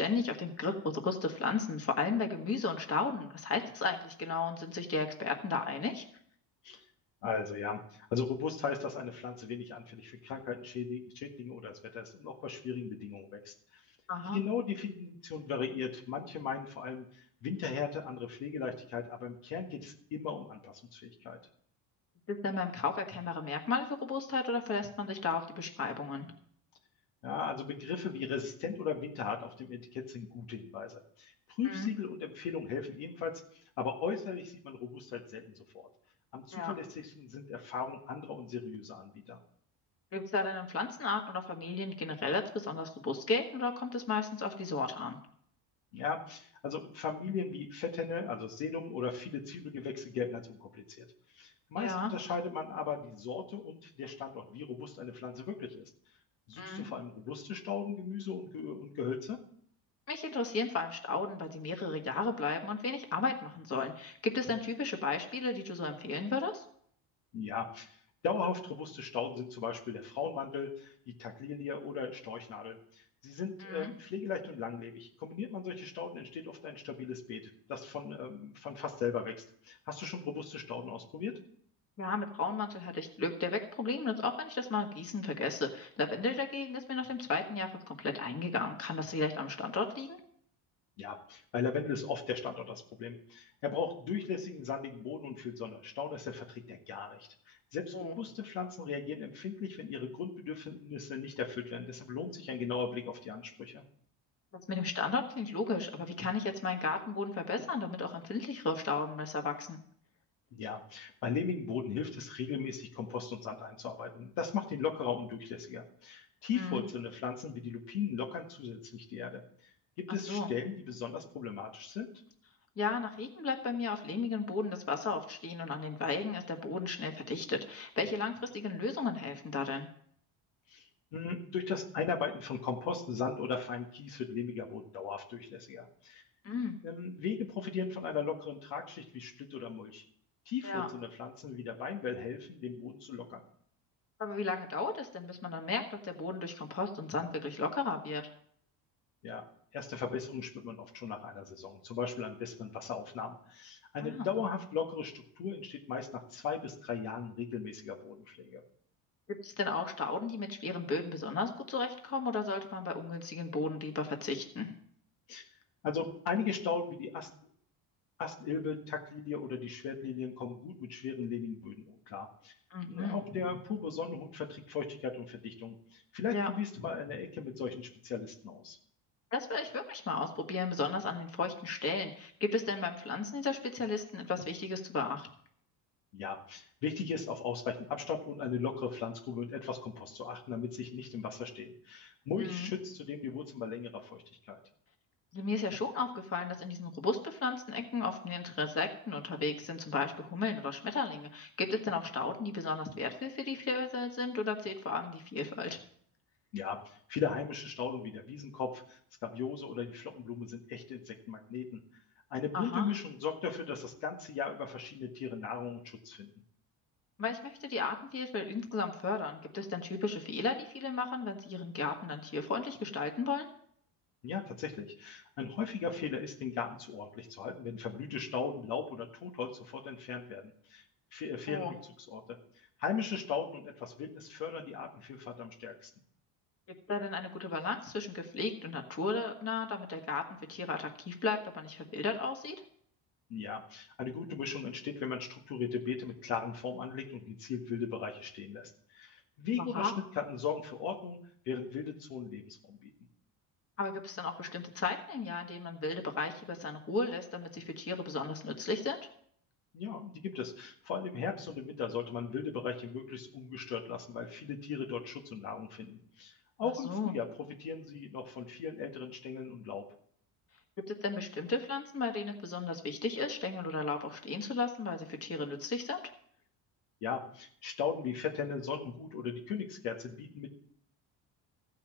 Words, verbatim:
Ständig auf den Begriff robuste Pflanzen, vor allem bei Gemüse und Stauden. Was heißt das eigentlich genau und sind sich die Experten da einig? Also ja, also robust heißt, dass eine Pflanze wenig anfällig für Krankheiten, Schädli- Schädlinge oder das Wetter ist und auch bei schwierigen Bedingungen wächst. Die Aha. genaue Definition variiert. Manche meinen vor allem Winterhärte, andere Pflegeleichtigkeit, aber im Kern geht es immer um Anpassungsfähigkeit. Gibt es denn beim Kauf erkennbare Merkmale für Robustheit oder verlässt man sich da auf die Beschreibungen? Ja, also Begriffe wie resistent oder winterhart auf dem Etikett sind gute Hinweise. Hm. Prüfsiegel und Empfehlungen helfen ebenfalls, aber äußerlich sieht man Robustheit selten sofort. Am Ja. zuverlässigsten sind Erfahrungen anderer und seriöser Anbieter. Gibt es da denn Pflanzenarten oder Familien, die generell als besonders robust gelten oder kommt es meistens auf die Sorte an? Ja, also Familien wie Fetthenne, also Sedum oder viele Zwiebelgewächse gelten als unkompliziert. Meist Ja. unterscheidet man aber die Sorte und der Standort, wie robust eine Pflanze wirklich ist. Suchst du vor Hm. allem robuste Stauden, Gemüse und, Ge und Gehölze? Mich interessieren vor allem Stauden, weil sie mehrere Jahre bleiben und wenig Arbeit machen sollen. Gibt es denn typische Beispiele, die du so empfehlen würdest? Ja, dauerhaft robuste Stauden sind zum Beispiel der Frauenmantel, die Taglilie oder Storchnadel. Sie sind ähm, Mhm. pflegeleicht und langlebig. Kombiniert man solche Stauden, entsteht oft ein stabiles Beet, das von, ähm, von fast selber wächst. Hast du schon robuste Stauden ausprobiert? Ja, mit Braunmantel hatte ich Glück. Der weckt problemlos, auch wenn ich das mal gießen vergesse. Lavendel dagegen ist mir nach dem zweiten Jahr fast komplett eingegangen. Kann das vielleicht am Standort liegen? Ja, bei Lavendel ist oft der Standort das Problem. Er braucht durchlässigen, sandigen Boden und viel Sonne. Staudässer verträgt er gar nicht. Selbst Oh. robuste Pflanzen reagieren empfindlich, wenn ihre Grundbedürfnisse nicht erfüllt werden. Deshalb lohnt sich ein genauer Blick auf die Ansprüche. Das mit dem Standort klingt logisch, aber wie kann ich jetzt meinen Gartenboden verbessern, damit auch empfindlichere Stauden besser wachsen? Ja, bei lehmigem Boden hilft es regelmäßig, Kompost und Sand einzuarbeiten. Das macht ihn lockerer und durchlässiger. Hm. Tiefwurzelnde Pflanzen wie die Lupinen lockern zusätzlich die Erde. Gibt Ach es so. Stellen, die besonders problematisch sind? Ja, nach Regen bleibt bei mir auf lehmigem Boden das Wasser oft stehen und an den Weigen ist der Boden schnell verdichtet. Welche langfristigen Lösungen helfen da denn? Hm, Durch das Einarbeiten von Kompost, Sand oder feinem Kies wird lehmiger Boden dauerhaft durchlässiger. Hm. Ähm, Wege profitieren von einer lockeren Tragschicht wie Splitt oder Mulch. Ja. Tiefwurzelnde Pflanzen wie der Weinbell helfen, den Boden zu lockern. Aber wie lange dauert es denn, bis man dann merkt, dass der Boden durch Kompost und Sand wirklich lockerer wird? Ja, erste Verbesserungen spürt man oft schon nach einer Saison, zum Beispiel an besseren Wasseraufnahmen. Eine Ah. dauerhaft lockere Struktur entsteht meist nach zwei bis drei Jahren regelmäßiger Bodenpflege. Gibt es denn auch Stauden, die mit schweren Böden besonders gut zurechtkommen oder sollte man bei ungünstigen Boden lieber verzichten? Also einige Stauden wie die Ast Astilbe, Taglilie oder die Schwertlilien kommen gut mit schweren lehmigen Böden klar. Mhm. Auch der pure Sonnenhut verträgt Feuchtigkeit und Verdichtung. Vielleicht Ja. probierst du mal eine Ecke mit solchen Spezialisten aus. Das werde ich wirklich mal ausprobieren, besonders an den feuchten Stellen. Gibt es denn beim Pflanzen dieser Spezialisten etwas Wichtiges zu beachten? Ja, wichtig ist, auf ausreichend Abstand und eine lockere Pflanzgrube und etwas Kompost zu achten, damit sie nicht im Wasser stehen. Mulch Mhm. schützt zudem die Wurzeln bei längerer Feuchtigkeit. Also mir ist ja schon aufgefallen, dass in diesen robust bepflanzten Ecken oft mehr Insekten unterwegs sind, zum Beispiel Hummeln oder Schmetterlinge. Gibt es denn auch Stauden, die besonders wertvoll für die Vielfalt sind oder zählt vor allem die Vielfalt? Ja, viele heimische Stauden wie der Wiesenkopf, Skabiose oder die Flockenblume sind echte Insektenmagneten. Eine bunte Aha. Mischung sorgt dafür, dass das ganze Jahr über verschiedene Tiere Nahrung und Schutz finden. Weil ich möchte die Artenvielfalt insgesamt fördern. Gibt es denn typische Fehler, die viele machen, wenn sie ihren Garten dann tierfreundlich gestalten wollen? Ja, tatsächlich. Ein häufiger Fehler ist, den Garten zu ordentlich zu halten, wenn verblühte Stauden, Laub oder Totholz sofort entfernt werden. Fe- äh, Fehlen Oh. Rückzugsorte. Heimische Stauden und etwas Wildnis fördern die Artenvielfalt am stärksten. Gibt es da denn eine gute Balance zwischen gepflegt und naturnah, damit der Garten für Tiere attraktiv bleibt, aber nicht verwildert aussieht? Ja, eine gute Mischung entsteht, wenn man strukturierte Beete mit klaren Formen anlegt und gezielt wilde Bereiche stehen lässt. Wege oder Aha. Schnittkanten sorgen für Ordnung, während wilde Zonen Lebensraum bieten. Aber gibt es dann auch bestimmte Zeiten im Jahr, in denen man wilde Bereiche besser in Ruhe lässt, damit sie für Tiere besonders nützlich sind? Ja, die gibt es. Vor allem im Herbst und im Winter sollte man wilde Bereiche möglichst ungestört lassen, weil viele Tiere dort Schutz und Nahrung finden. Ach Auch im so. Frühjahr profitieren sie noch von vielen älteren Stängeln und Laub. Gibt es denn bestimmte Pflanzen, bei denen es besonders wichtig ist, Stängel oder Laub auch stehen zu lassen, weil sie für Tiere nützlich sind? Ja, Stauden wie Fetthenne, Sonnengut oder die Königskerze bieten mit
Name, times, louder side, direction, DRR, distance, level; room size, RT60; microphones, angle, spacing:
voice 1, 0.0-6.0 14.1-14.4 22.3-26.3 31.6-31.9 36.5-36.7 40.1-45.2 51.8-52.1 56.6-56.8 60.1-66.6 73.6-73.9 82.0-90.2 97.9-98.2 104.5-109.8 116.5-116.8 120.1-120.5 122.8-129.9 136.4-136.8 140.6-140.9 144.2-148.3 154.0-154.3 159.4-164.7 172.7-173.2 176.3-176.5 179.3-185.3 192.4-192.7 195.3-205.8 212.5-212.9 217.2-223.5 231.5-231.7 236.9-240.2 240.5-242.5 249.6-249.9 253.8-259.0 266.8-267.1 270.9-276.0, left 4 dB, 35° left, 5 dB, 1.6 m, -34 dB
voice 2, 7.2-13.5 14.3-21.4 27.2-31.3 31.6-35.9 36.3-39.4 45.9-51.0 51.3-55.8 56.5-59.4 67.3-68.0 68.2-79.3 79.6-81.3 91.0-103.8 110.5-119.4 120.0-122.1 130.7-130.8 131.1-136.2 136.8-140.0 140.5-143.4 149.2-149.4 149.7-158.6 165.3-165.4 165.8-167.3 168.2-172.5 172.9-178.8 186.1-194.6 206.5-211.8 212.3-216.3 224.2-230.8 231.1-231.7 232.1-232.4 232.8-235.9 243.3-251.2 251.5-252.9 259.7-269.8 277.0-280.5, left 6 dB, 85° left, 4 dB, 1.8 m, -38 dB
14.5 x 5.7 x 7.4 m, 0.62 s
cardioid pair, 110°, 41 cm